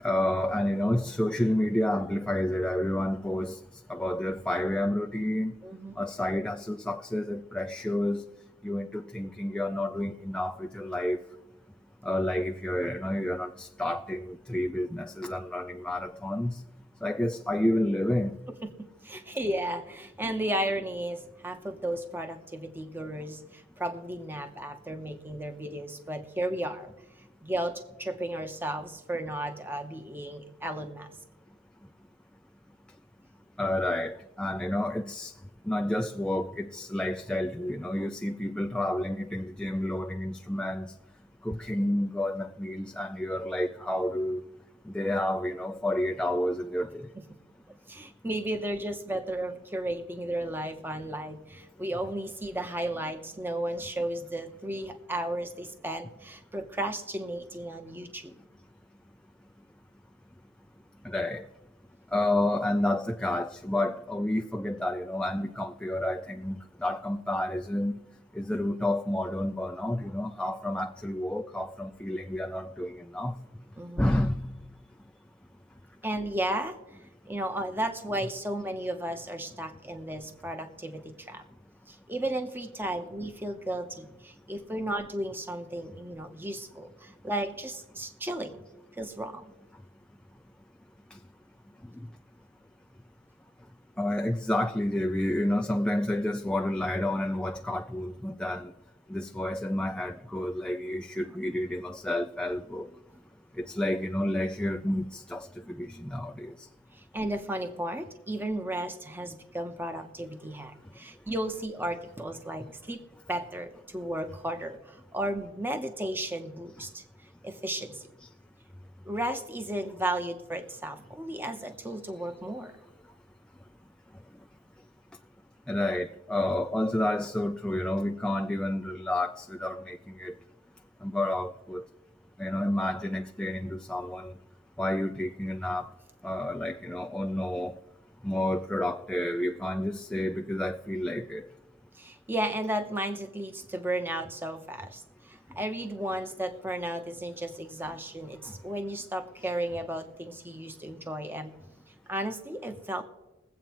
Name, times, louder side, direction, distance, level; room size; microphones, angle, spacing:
voice 1, 0.0-3.6 3.9-5.5 6.0-8.2 8.6-11.2 12.0-16.6 17.0-18.4 33.6-35.3 35.6-40.9 41.4-44.4 44.9-47.1 61.0-61.5 62.1-67.9 68.3-73.4 74.0-74.4 91.1-91.2 92.0-92.1 94.0-98.7 99.1-102.9 103.6-106.5 125.7-130.3 131.0-131.8 132.4-134.3 134.8-135.9 136.2-137.7 138.2-141.5 148.4-148.5, left 1 dB, 5° left, 0.4 m, -30 dB
voice 2, 5.6-5.9 18.8-26.9 27.4-31.1 47.9-58.3 73.8-74.1 76.0-76.8 77.3-81.4 81.9-88.6 89.0-89.4 105.8-106.0 106.9-113.0 113.3-117.0 117.4-118.1 119.0-122.7 141.9-151.5 152.1-153.0, right 1 dB, 10° right, 0.8 m, -34 dB
22.0 x 8.1 x 3.0 m
head